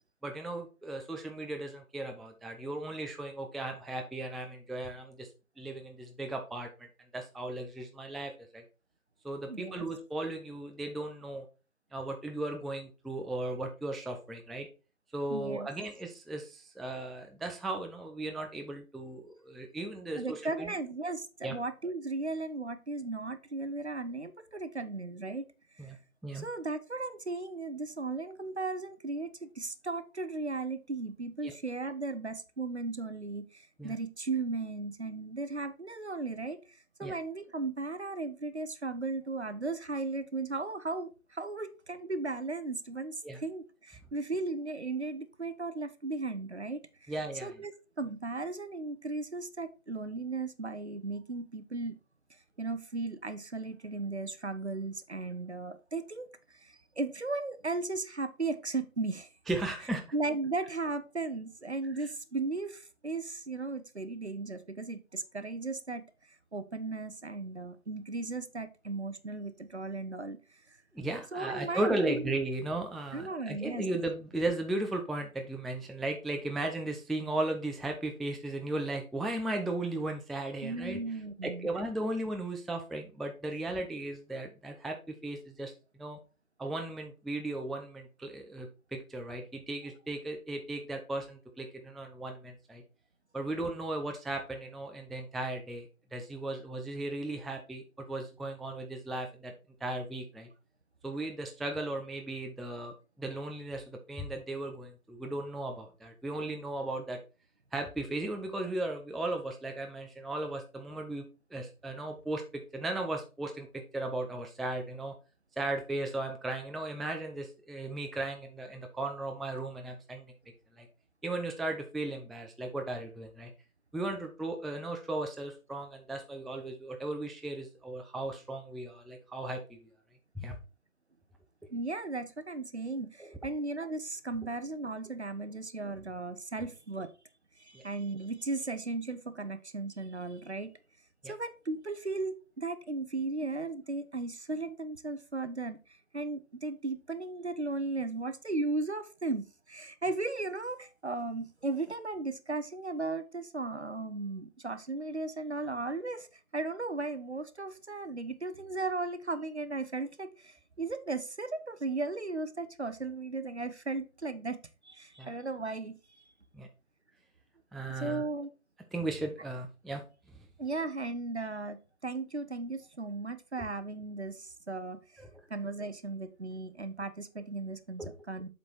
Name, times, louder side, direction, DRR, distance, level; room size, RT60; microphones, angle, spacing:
voice 1, 0.2-5.3 5.6-6.9 7.1-8.6 9.2-11.5 11.9-14.7 15.1-20.8 21.4-21.6 25.8-26.0 26.2-26.5 31.4-31.5 33.8-34.0 37.0-37.1 43.2-43.4 47.1-47.6 59.5-60.0 70.9-81.0 81.4-85.0 85.2-85.7 86.0-86.2 86.6-92.8 93.3-99.5 99.8-100.5 101.0-107.2 107.7-111.3 111.5-115.1 115.6-120.3 120.7-120.9 121.2-123.5 123.9-129.8 130.4-130.6 133.2-133.3 137.7-137.8 141.2-141.3 165.2-165.3 166.5-166.7 167.7-168.2 168.9-170.0 175.2-175.3 178.0-178.1, right 2 dB, ahead, 3 dB, 0.5 m, -36 dB
voice 2, 9.5-9.9 15.3-15.7 20.2-25.5 25.8-25.9 26.3-47.1 47.4-47.7 48.0-52.0 52.6-59.3 60.1-66.0 66.5-70.4 70.7-70.8 71.3-72.3 73.1-73.9 80.6-81.7 131.7-137.1 137.6-140.7 141.2-166.2 168.0-168.5 170.6-175.0 175.5-178.5, right 3 dB, 50° right, 12 dB, 0.8 m, -36 dB
7.7 x 4.1 x 4.4 m, 0.32 s
figure-of-eight pair, 165°, 43 cm